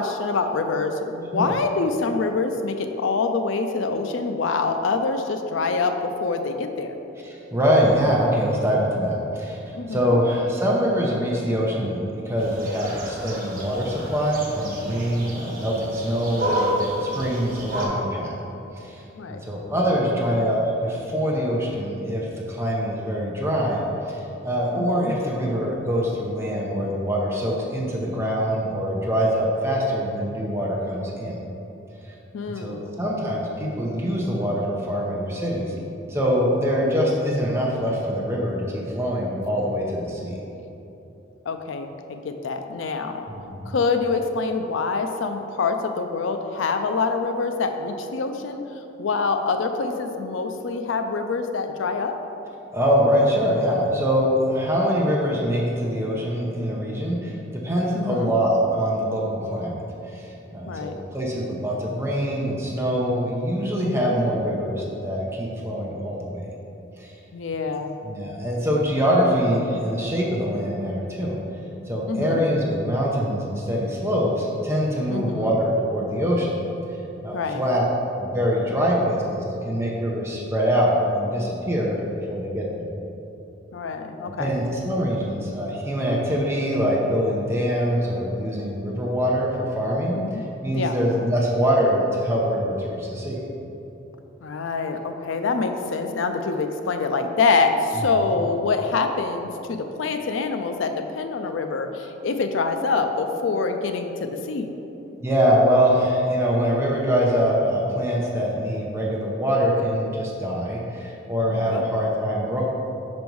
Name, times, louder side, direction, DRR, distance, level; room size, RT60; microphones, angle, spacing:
voice 1, 0.0-7.0 9.7-10.2 19.2-19.4 24.7-25.1 32.3-32.8 41.5-43.3 43.7-48.7 49.0-52.1 57.9-58.3 60.7-60.9 63.8-64.2 67.3-68.0 72.1-72.4 75.1-75.5 77.3-77.6 83.7-84.5 90.1-90.4 90.7-91.0 94.4-104.7 111.5-111.8, left 4 dB, 75° left, 6 dB, 0.4 m, -25 dB
voice 2, 7.5-18.3 18.8-19.0 19.3-23.8 24.1-31.4 32.6-35.7 36.1-40.4 43.3-43.7 52.7-59.7 60.1-66.5 67.0-67.1 68.0-71.4 71.9-76.6 77.2-77.8 78.1-82.0 82.3-82.9 84.2-93.4 105.2-112.6, equal, 15° right, -3 dB, 0.7 m, -24 dB
sound 1, 12.4-17.8, right 1 dB, 45° right, 1.1 m, -30 dB
5.3 x 5.2 x 4.6 m, 3.0 s
head